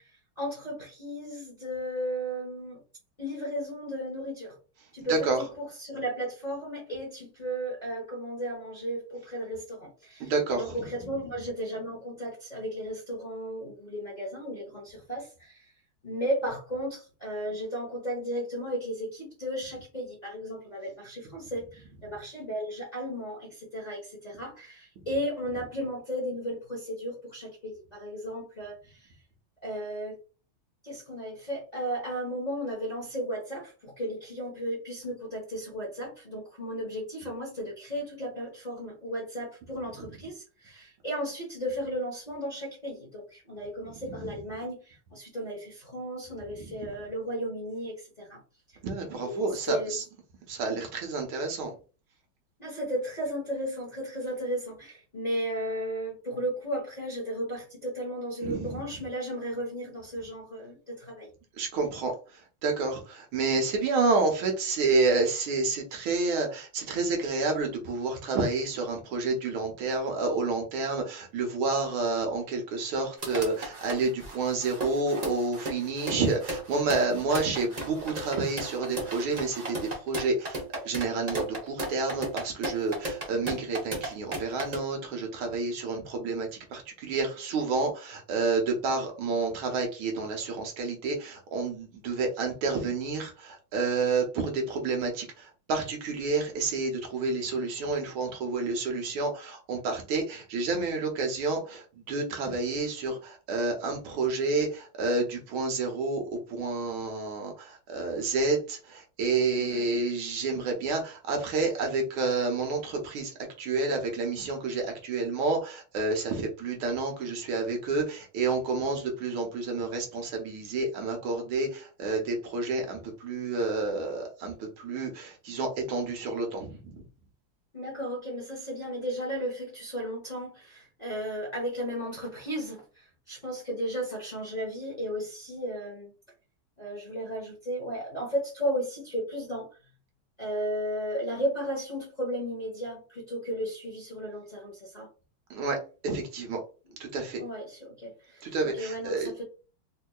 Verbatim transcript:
Entreprise de, mmh, livraison de nourriture. Tu peux faire tes D'accord. courses sur la plateforme et tu peux, heu, commander à manger auprès de restaurants. Donc D'accord. concrètement, moi, j'étais jamais en contact avec les restaurants ou les magasins ou les grandes surfaces, mais par contre, heu, j'étais en contact directement avec les équipes de chaque pays. Par exemple, on avait le marché français, le marché belge, allemand et cetera et cetera et on implémentait des nouvelles procédures pour chaque pays. Par exemple, heu heu, qu'est-ce qu'on avait fait? Heu, à un moment, on avait lancé WhatsApp pour que les clients pu puissent nous contacter sur WhatsApp. Donc mon objectif à moi, c'était de créer toute la plateforme WhatsApp pour l'entreprise et ensuite de faire le lancement dans chaque pays. Donc on avait commencé par l'Allemagne, ensuite on avait fait France, on avait fait, heu, le Royaume-Uni et cetera. Ouais, Et bravo, ça, c'est ça a l'air très intéressant. ah, c'était très intéressant, très, très intéressant. Mais heu, pour le coup, après, j'étais repartie totalement dans une autre branche, mais là, j'aimerais revenir dans ce genre, heu, de travail. Je comprends. D'accord. Mais c'est bien, hein, en fait, c'est, c'est, c'est très, euh, c'est très agréable de pouvoir travailler sur un projet du long terme, euh, au long terme, le voir euh, en quelque sorte euh, aller du point zéro au finish. Moi, ma- moi, j'ai beaucoup travaillé sur des projets, mais c'était des projets euh, généralement de court terme parce que je euh, migrais d'un client vers un autre, je travaillais sur une problématique particulière, souvent euh, de par mon travail qui est dans l'assurance qualité on devait intervenir euh, pour des problématiques particulières, essayer de trouver les solutions. Une fois on trouvait les solutions, on partait. J'ai jamais eu l'occasion de travailler sur euh, un projet euh, du point zéro au point euh, Z. Mmh. Et j'aimerais bien, après, avec euh, mon entreprise actuelle, avec la mission que j'ai actuellement, euh, ça fait plus d'un an que je suis avec eux et on commence de plus en plus à me responsabiliser, à m'accorder euh, des projets un peu plus, euh, un peu plus, disons, étendus sur le temps. D'accord, OK, mais ça, c'est bien. Mais déjà là, le fait que tu sois longtemps, heu, avec la même entreprise, je pense que déjà ça te change la vie et aussi, hem, heu, je voulais rajouter ouais, en fait, toi aussi, tu es plus dans, heu, la réparation de problèmes immédiats plutôt que le suivi sur le long terme, c'est ça? Ouais, effectivement, tout à fait, Ouais, c'est OK. tout à fait. OK, ouais, non, ça Euh, fait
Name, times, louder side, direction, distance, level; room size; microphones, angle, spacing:
voice 1, 0.4-2.8 3.2-4.5 4.9-15.7 16.0-29.1 29.6-30.2 30.8-48.4 49.2-50.0 52.6-61.3 109.5-109.9 127.7-136.1 136.8-139.7 140.4-145.1 147.3-149.4, equal, 30° left, 0.8 m, -34 dB
voice 2, 5.0-5.4 10.2-10.7 44.0-44.1 46.8-46.9 48.8-50.0 50.5-51.7 58.4-58.8 61.6-62.1 62.6-79.8 80.0-113.3 113.6-127.0 145.5-145.8 146.0-146.6 147.0-147.4 148.4-149.3, right 3 dB, 85° right, 1.8 m, -29 dB
sound 1, 73.2-84.8, right 1 dB, 50° right, 0.4 m, -35 dB
4.0 x 2.8 x 2.3 m
omnidirectional pair, 2.2 m